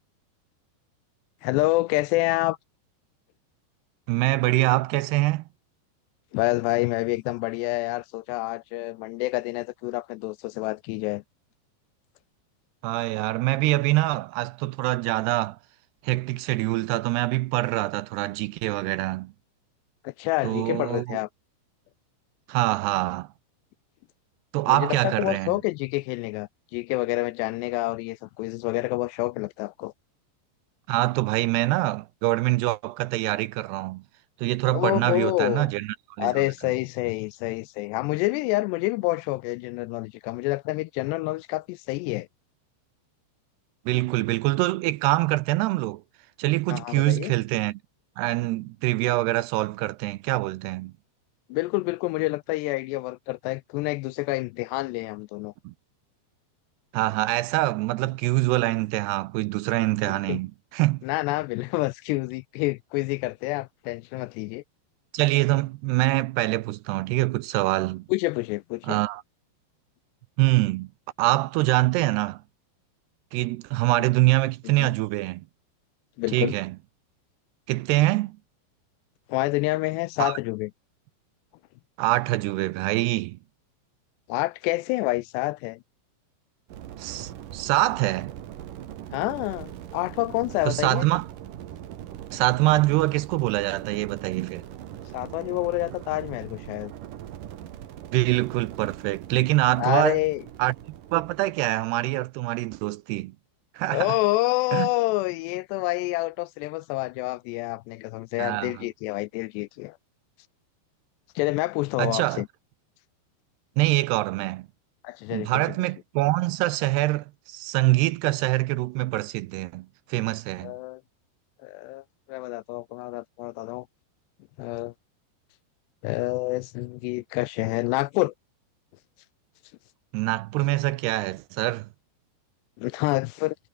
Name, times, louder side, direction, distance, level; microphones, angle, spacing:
voice 1, 1.4-2.6 6.3-11.2 20.0-21.3 24.7-29.9 34.7-35.7 36.2-42.3 46.7-47.3 51.5-55.5 60.3-60.4 61.0-64.6 68.1-69.0 74.8-74.9 76.2-76.5 79.3-80.7 84.3-85.8 89.1-91.1 95.1-96.9 99.8-100.4 103.9-110.0 111.4-112.5 115.0-115.5 120.6-121.0 121.6-123.9 124.6-124.9 126.0-128.3 132.8-133.6, left 20 dB, 85° left, 2.5 m, -28 dB
voice 2, 4.1-5.4 12.8-15.6 16.0-19.3 20.4-21.2 22.5-23.3 24.5-25.5 30.9-34.0 34.4-35.9 36.2-36.3 43.9-46.0 46.4-47.8 48.2-50.9 55.7-55.8 56.9-61.0 65.1-68.1 68.9-69.2 70.4-70.9 71.2-72.4 73.3-75.4 76.3-76.7 77.7-78.4 80.2-80.3 82.0-83.4 87.0-88.3 90.7-91.3 92.3-94.6 98.1-100.2 100.6-100.7 101.1-103.3 103.7-104.1 104.7-104.9 108.4-108.8 112.0-112.4 113.8-114.7 115.3-120.7 130.1-131.9, right 18 dB, 80° right, 2.5 m, -24 dB
sound 1, 86.7-101.6, right 11 dB, 60° right, 2.7 m, -41 dB
omnidirectional pair, 5.1 m